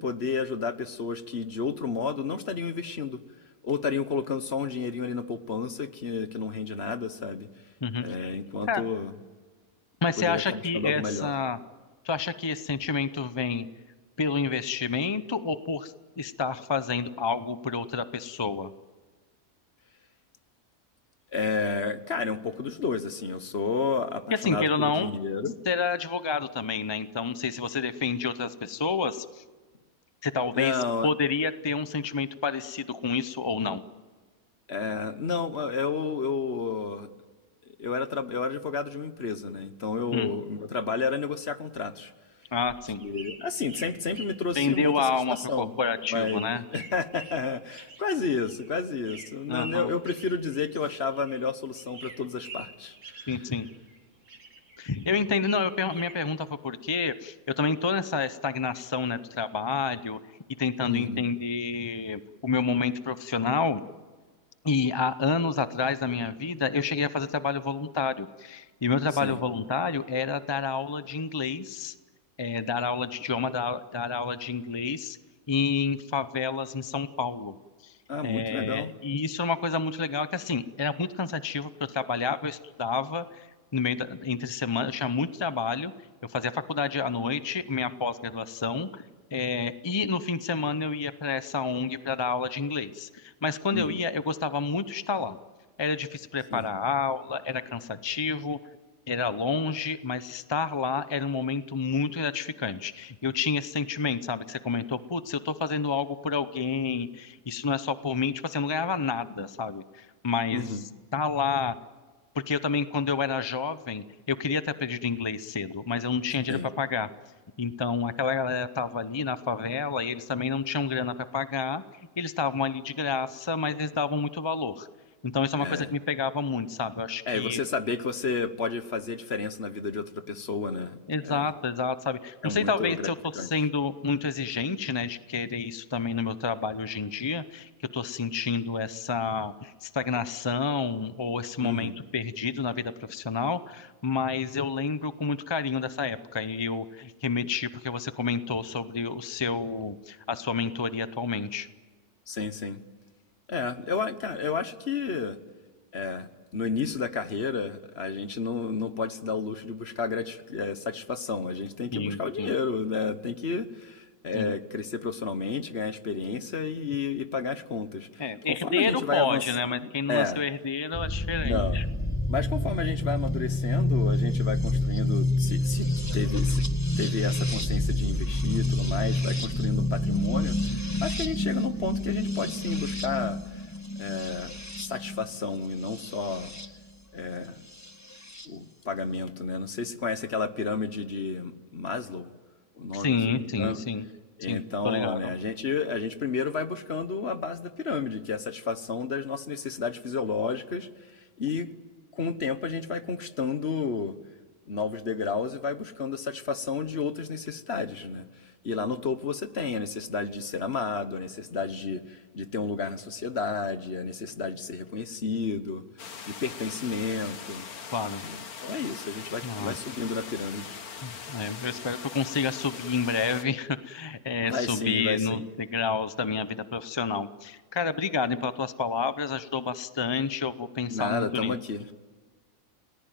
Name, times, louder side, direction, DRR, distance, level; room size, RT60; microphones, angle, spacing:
voice 1, 0.0-3.2 3.6-7.5 8.0-9.1 10.2-11.3 21.3-25.6 30.5-31.1 34.7-37.1 37.8-42.1 43.0-45.7 46.1-53.3 60.9-61.2 69.2-69.4 78.1-78.9 93.7-94.0 96.5-96.7 110.5-110.8 116.5-116.7 125.6-125.9 127.3-131.5 132.4-133.1 133.3-133.5 141.6-141.9 152.3-152.8 153.5-155.4 155.9-156.3 156.5-170.4 171.4-171.8 172.3-176.7 177.0-183.6 184.0-186.5 187.1-187.6 188.4-192.3 192.8-193.8 194.4-200.9 201.4-201.7 202.1-204.2 204.7-215.8 216.3-217.7 218.2-220.8 224.4-225.4 230.9-231.9, left 5 dB, 50° left, 11 dB, 1.3 m, -31 dB
voice 2, 7.8-8.4 8.7-8.8 10.0-11.6 12.0-13.7 14.2-18.7 24.3-25.1 25.7-29.4 30.2-30.8 31.0-33.8 40.1-40.3 42.5-43.0 44.5-46.6 49.5-49.9 53.3-53.7 54.8-60.2 60.6-63.8 64.6-71.9 72.4-75.2 75.5-77.6 77.8-77.9 78.2-83.5 83.7-85.9 86.2-89.0 89.3-95.4 95.8-98.6 99.1-110.8 111.1-111.7 112.3-117.1 117.6-121.8 122.2-124.9 125.2-127.6 131.1-151.7 161.9-162.5 164.3-164.5 168.2-171.8 192.9-194.1 194.5-195.3 217.9-218.2 219.4-219.8 221.0-231.5, left 5 dB, 30° left, 13 dB, 0.5 m, -29 dB
sound 1, 42.4-51.5 51.7-54.0 54.3-56.3, right 2 dB, 60° right, 2.4 m, -46 dB
sound 2, 170.9-186.7 187.8-188.5, left 1 dB, 10° left, 1.3 m, -28 dB
sound 3, 216.0-223.5, left 6 dB, 80° left, 1.8 m, -41 dB
29.0 x 18.5 x 9.2 m, 1.4 s
omnidirectional pair, 1.5 m